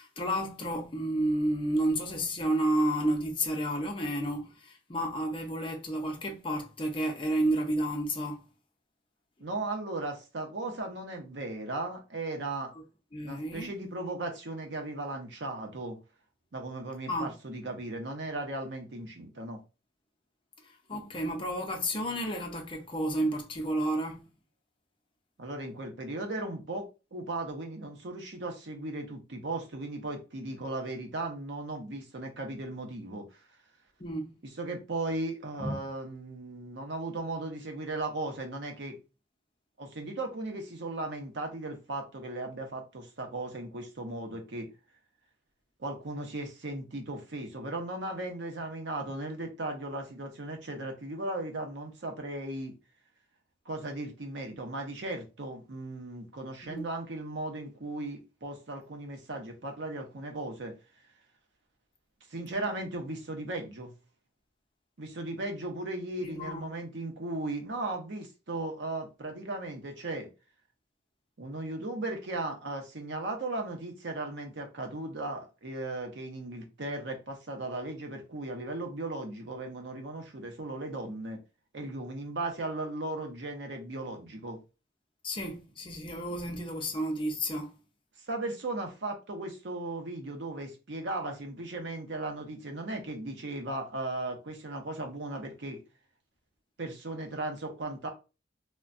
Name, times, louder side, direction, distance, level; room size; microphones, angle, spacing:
voice 1, 0.0-8.4 13.1-13.7 17.1-17.3 20.9-24.3 34.0-34.3 35.6-35.8 56.6-56.8 66.2-66.7 85.2-87.8, right 1 dB, 30° left, 0.5 m, -31 dB
voice 2, 9.4-12.7 13.2-16.0 16.5-19.6 25.4-33.3 34.6-39.0 39.8-44.7 45.8-52.7 53.7-60.7 62.3-63.9 65.0-70.3 71.4-81.4 81.7-84.6 88.3-95.8 96.8-98.1, right 2 dB, 80° right, 0.7 m, -37 dB
3.2 x 2.2 x 2.5 m
head